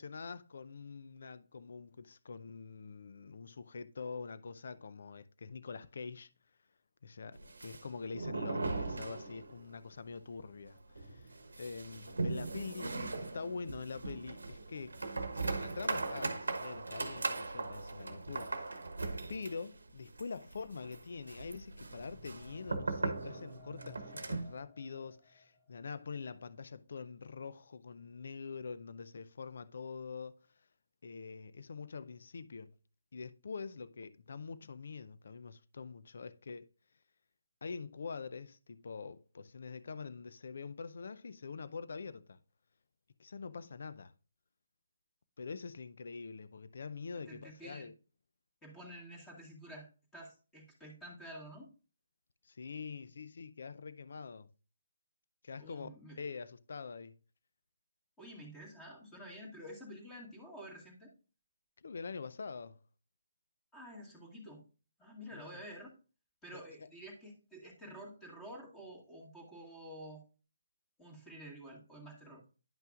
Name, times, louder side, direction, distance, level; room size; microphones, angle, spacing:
voice 1, 0.0-6.3 7.0-11.3 11.6-15.0 15.3-18.8 19.3-30.4 31.0-32.7 33.1-36.7 37.6-42.4 43.2-44.1 45.4-47.9 52.4-54.5 55.4-55.9 56.2-57.2 61.8-62.8 65.3-65.6 66.5-66.9, left 5 dB, 65° left, 0.5 m, -45 dB
sound 1, 7.3-9.7 10.0-10.1 10.4-10.5 10.9-24.6, right 3 dB, 85° right, 1.0 m, -39 dB
sound 2, 21.9-25.6, right 1 dB, 15° right, 0.9 m, -58 dB
voice 2, 47.3-47.9 48.6-49.9 50.1-51.7 55.6-56.2 58.2-61.1 63.7-64.6 65.0-65.9 66.4-70.2 71.0-72.4, equal, 10° left, 2.1 m, -50 dB
10.5 x 5.6 x 2.4 m
figure-of-eight pair, 150°, 0 cm